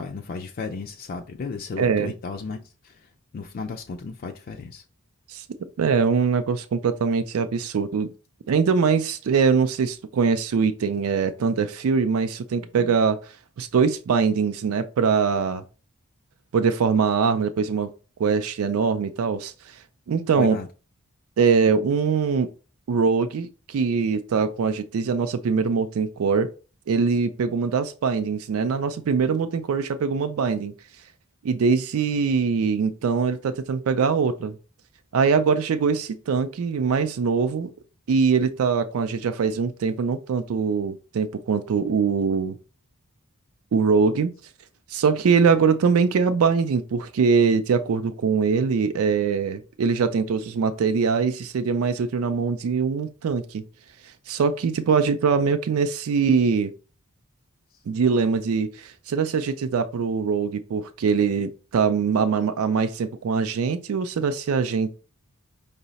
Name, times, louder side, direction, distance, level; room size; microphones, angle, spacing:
voice 1, 0.0-4.8 20.4-20.7, left 4 dB, 40° left, 0.3 m, -34 dB
voice 2, 1.8-2.1 5.3-5.4 5.8-8.1 8.5-13.2 13.6-15.6 16.5-17.9 18.2-19.8 20.1-20.6 21.4-22.5 22.9-26.5 26.9-30.7 31.4-34.6 35.1-37.7 38.1-42.6 43.7-44.3 44.9-53.6 54.3-56.7 57.9-64.9, right 5 dB, 70° right, 0.4 m, -22 dB
5.4 x 2.0 x 3.9 m
head